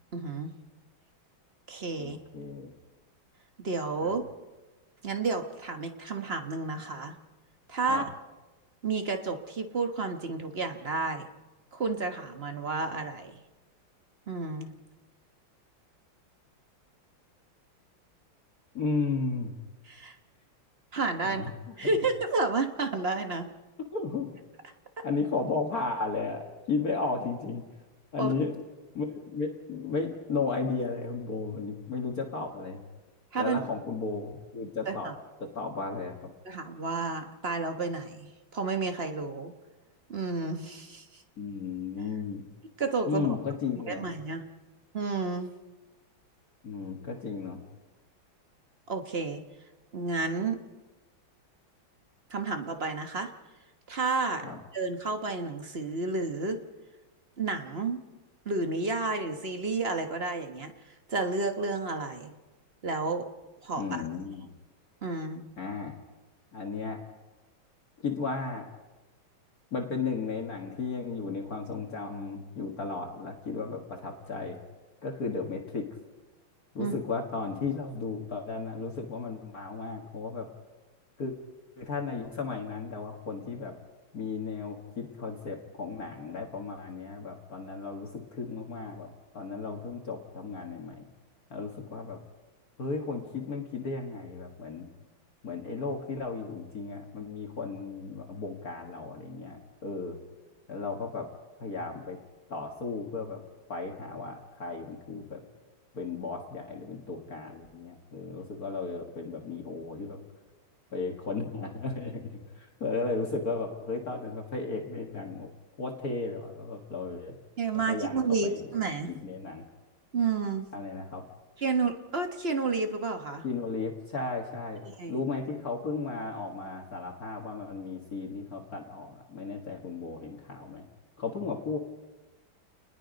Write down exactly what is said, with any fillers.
อือหือโอเคโอเคเดี๋ยวงั้นเดี๋ยวถามอีกคำถามหนึ่งนะคะ ถ้าครับมีกระจกที่พูดความจริงทุกอย่างได้ คุณจะถามมันว่าอะไรอืมอืมผ่านได้นะ สามารถผ่านได้นะอันนี้ขอบอกผ่านเลยอะคิดไม่ออกจริงๆอันนี้โอไม่ไม่ไม่ no idea เลยคุณโบอันนี้ไม่รู้จะตอบอะไรถ้าเป็นแล้วของคุณโบคุณจะตอบจะถามจะตอบว่าอะไรครับจะถามว่าตายแล้วไปไหนเพราะไม่มีใครรู้อืมอืมกระจกจะบอกอืมก็จริงได้เนาะไหมเนี่ยอืมอืมก็จริงเนาะโอเคงั้น คำถามต่อไปนะคะ ถ้าเดิครับนเข้าไปหนังสือหรือหนังหรือนิยายหรือซีรีส์อะไรก็ได้อย่างเงี้ยจะเลือกเรื่องอะไรแล้วเพราะอือะไรมอืมอ่าอันเนี้ยคิดว่ามันเป็นหนึ่งในหนังที่ยังอยู่ในความทรงจำอยู่ตลอดและคิดว่าแบบประทับใจก็คือ The Matrix รู้สึกอืมว่าตอนที่เราดูตอนนั้นนะรู้สึกว่ามันว้าวมากเพราะว่าแบบคือคือถ้าในยุคสมัยนั้นแต่ว่าคนที่แบบมีแนวคิดคอนเซปต์ของหนังได้ประมาณเนี้ยแบบตอนนั้นเรารู้สึกทึ่งมากๆแบบตอนนั้นเราเพิ่งจบทำงานใหม่ๆเรารู้สึกว่าแบบเฮ้ยคนคิดมันคิดได้ยังไงแบบเหมือนเหมือนไอ้โลกที่เราอยู่จริงๆอ่ะมันมีคนมาบงการเราอะไรเงี้ยเออแล้วเราก็แบบพยายามไปต่อสู้เพื่อแบบไฟท์หาว่าใครมันคือแบบเป็นบอสใหญ่หรือเป็นตัวการอะไรเงี้ยเออรู้สึกว่าเราเป็นแบบนีโอที่แบบ ไปค้นหาเราก็เลยรู้สึกว่าแบบเฮ้ยตอนนั้นพระเอกในหนังโคตรเท่เลยว่ะแล้วแบบเราเอเราก็อยามากคีนูเข้าไปรีฟใช่ไหมอยู่ในหนังอืมอะไรนะครับเคียนูเออเคียนูรีฟหรือเปล่าคะคีนูรีฟใช่ใช่ใช่รู้ไหมที่เขาเพิ่งมาออกมาสารภาพว่ามันมีซีนที่เขาตัดออกอะไม่แน่ใจคุณโบเห็นข่าวไหมเขาเพิ่งมาพูด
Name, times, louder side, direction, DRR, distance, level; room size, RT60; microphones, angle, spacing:
voice 1, 0.1-0.5 1.7-2.2 3.6-4.2 5.0-7.2 7.7-8.0 8.8-11.3 11.7-13.4 14.3-14.7 19.9-20.2 20.9-21.4 21.8-23.5 28.2-28.3 33.3-33.6 34.9-35.1 36.4-39.5 40.1-41.2 42.8-43.4 43.9-44.4 44.9-45.5 48.9-49.4 49.9-50.6 52.3-53.3 53.9-54.5 54.7-56.6 57.4-58.0 58.4-60.7 61.1-62.3 62.8-63.3 63.6-63.8 65.0-65.5 76.8-76.9 117.6-119.1 120.1-120.6 121.6-123.4 125.0-125.2, right 3 dB, 35° right, 6 dB, 1.3 m, -31 dB
voice 2, 2.0-2.7 4.0-4.1 7.9-8.0 18.7-19.6 21.2-21.9 23.9-24.3 25.0-27.6 28.1-28.5 28.9-32.8 33.3-35.1 35.4-36.3 41.4-42.4 43.1-44.1 46.6-47.6 54.4-54.6 63.8-64.5 65.6-66.0 66.5-67.0 68.0-68.7 69.7-74.6 75.0-75.9 76.7-80.5 81.2-81.3 81.8-83.7 84.1-91.1 91.5-92.2 92.8-94.9 95.4-100.2 100.7-101.3 101.6-102.2 102.5-103.4 103.7-105.4 105.9-110.2 110.9-115.5 115.8-117.4 117.7-118.1 118.4-118.6 119.1-119.6 120.7-121.2 123.4-124.8 125.1-130.8 131.2-131.8, left 4 dB, 45° left, 1 dB, 2.2 m, -34 dB
29.5 x 20.5 x 5.3 m, 1.2 s
omnidirectional pair, 2.2 m